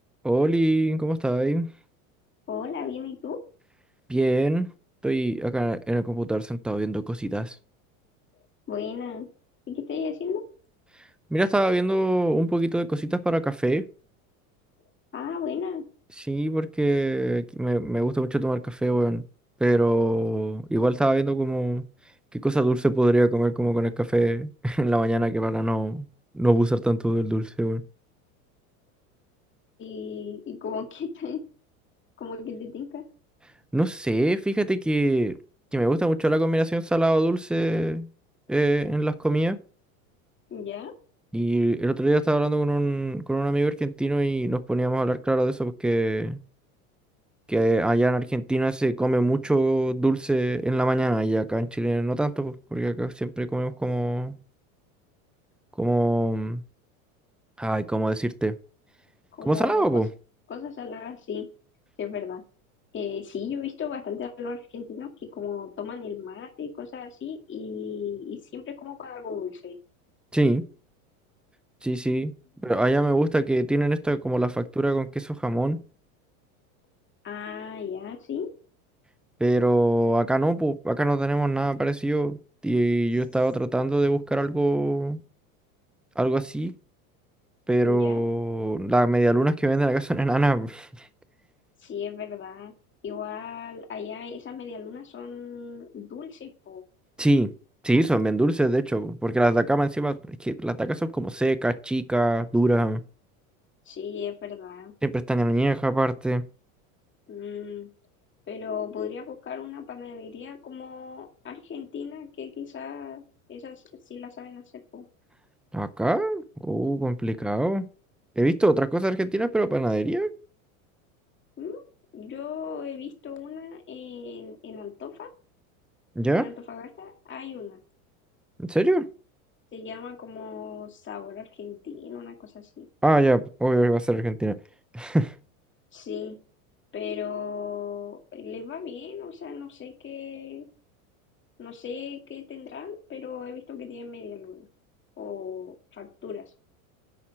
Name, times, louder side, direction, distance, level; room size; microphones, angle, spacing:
voice 1, 0.2-1.7 4.1-4.7 5.0-7.5 11.3-13.9 16.3-19.2 19.6-21.9 22.3-26.1 26.3-27.8 33.7-35.4 35.7-38.1 38.5-39.6 41.3-46.4 47.5-54.4 55.8-56.6 57.6-58.5 59.4-60.1 70.3-70.6 71.8-72.3 72.6-75.8 79.4-82.4 82.6-85.2 86.2-86.7 87.7-90.9 97.2-97.5 97.8-103.0 105.0-106.5 115.7-117.9 118.4-120.3 126.2-126.5 128.6-129.1 133.0-134.6 134.9-135.3, right 1 dB, ahead, 0.5 m, -24 dB
voice 2, 2.5-3.4 8.7-9.3 9.7-10.4 15.1-15.8 29.8-31.4 32.2-33.0 40.5-40.9 59.4-60.0 60.5-61.5 62.0-62.4 62.9-69.8 77.2-78.5 87.8-88.3 91.8-92.7 93.0-96.8 103.9-104.9 107.3-107.9 108.5-113.2 113.5-114.6 114.9-115.1 121.6-121.8 122.1-125.3 126.4-127.8 129.7-132.9 135.9-136.4 136.9-140.7 141.6-144.7 145.2-146.6, left 7 dB, 25° left, 2.2 m, -36 dB
10.5 x 4.2 x 6.2 m
supercardioid pair, 120°, 43 cm